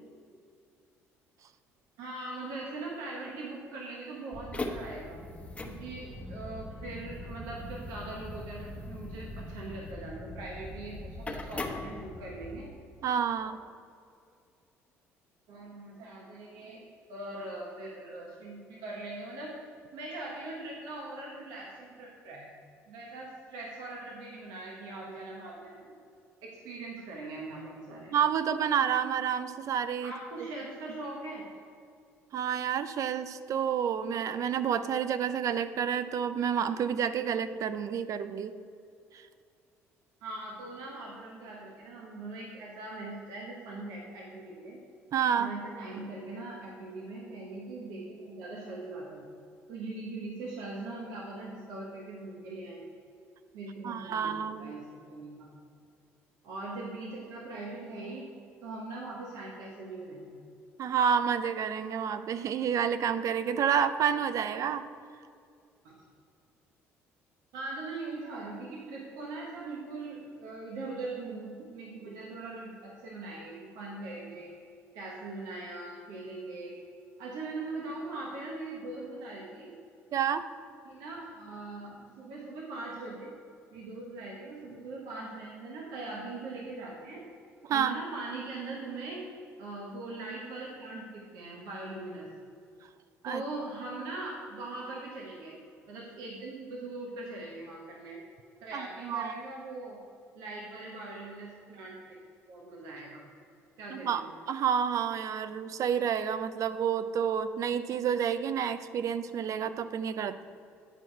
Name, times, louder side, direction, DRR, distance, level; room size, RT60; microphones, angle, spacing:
voice 1, 2.0-5.2 5.6-12.7 13.4-13.5 15.5-19.6 19.9-22.5 22.9-26.0 26.4-28.1 30.0-31.5 40.2-44.8 45.4-49.3 49.7-52.8 53.5-55.5 56.4-58.3 58.6-60.4 65.8-66.0 67.5-74.5 74.9-76.8 77.2-79.7 80.8-83.3 83.7-87.2 87.7-89.2 89.6-92.3 93.2-95.5 95.9-98.2 98.6-100.0 100.3-102.2 102.5-103.2 103.8-104.3, right 2 dB, 75° right, -3 dB, 1.2 m, -41 dB
sound 1, 4.3-12.6, left 2 dB, 20° left, 1.0 m, -40 dB
voice 2, 13.0-13.6 28.1-30.1 32.3-38.5 39.1-39.2 45.1-45.5 53.8-54.7 60.8-64.8 80.1-80.4 87.6-88.0 93.2-93.4 98.7-99.3 103.9-110.4, right 8 dB, 55° right, 12 dB, 0.5 m, -29 dB
9.7 x 4.6 x 4.6 m, 2.4 s
supercardioid pair, 65°, 7 cm